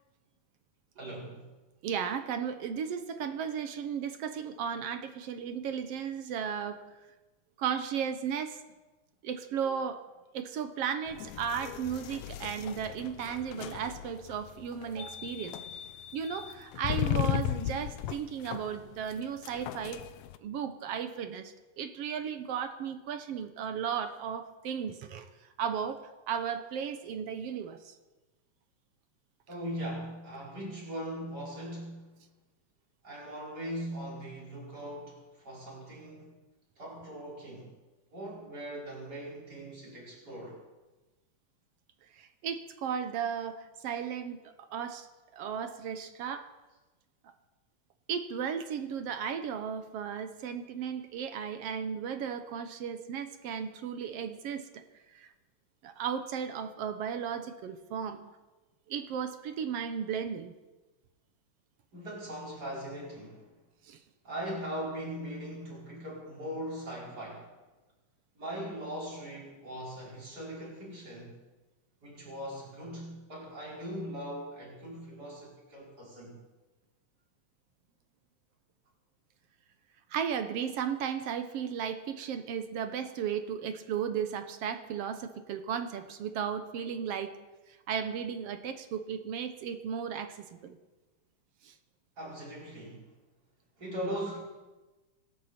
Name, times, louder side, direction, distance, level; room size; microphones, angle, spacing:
voice 1, 1.0-1.5 29.5-32.1 33.0-36.3 36.8-37.7 38.1-40.6 61.9-63.5 64.2-67.5 68.4-71.4 72.0-76.4 92.2-93.1 93.8-94.4, equal, 30° right, 5.5 m, -40 dB
voice 2, 1.8-6.8 7.6-8.6 9.2-10.0 10.3-15.5 16.1-20.0 20.4-25.3 25.6-26.0 26.3-28.0 42.2-45.1 45.3-46.5 48.1-54.8 55.2-55.3 55.8-58.3 58.9-60.5 63.9-64.0 80.1-87.3 87.9-90.8 91.7-91.8, right 7 dB, 65° right, 1.8 m, -35 dB
sound 1, 11.1-20.4, left 12 dB, 75° left, 1.9 m, -36 dB
25.5 x 12.5 x 4.4 m
omnidirectional pair, 3.4 m